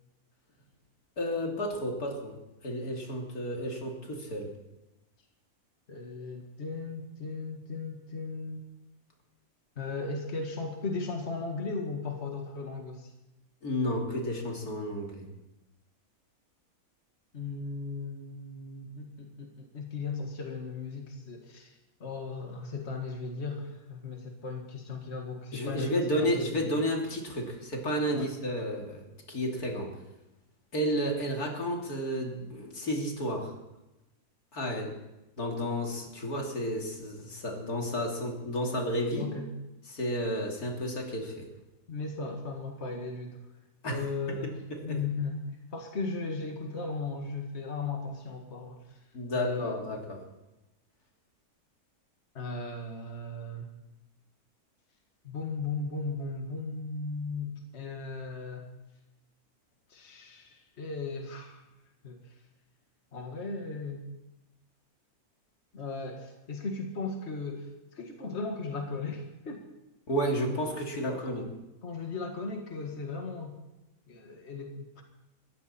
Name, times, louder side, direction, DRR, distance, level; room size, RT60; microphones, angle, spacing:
voice 1, 1.2-2.4 2.6-4.5 13.6-15.3 25.5-29.9 30.7-33.5 34.5-34.9 35.4-39.3 39.9-41.4 43.8-44.0 44.7-45.0 49.1-50.2 70.1-71.5, equal, 80° left, 0 dB, 3.3 m, -32 dB
voice 2, 5.9-8.6 9.8-13.1 17.3-26.7 28.1-28.3 39.2-39.5 41.9-43.4 43.9-45.4 45.7-49.0 49.3-49.7 52.3-53.7 55.2-58.6 59.9-61.6 62.0-62.4 63.1-64.1 65.7-69.7 71.1-71.3 71.8-73.6 74.1-75.0, left 3 dB, 45° left, 2 dB, 2.1 m, -37 dB
21.0 x 15.0 x 4.3 m, 0.97 s
omnidirectional pair, 1.6 m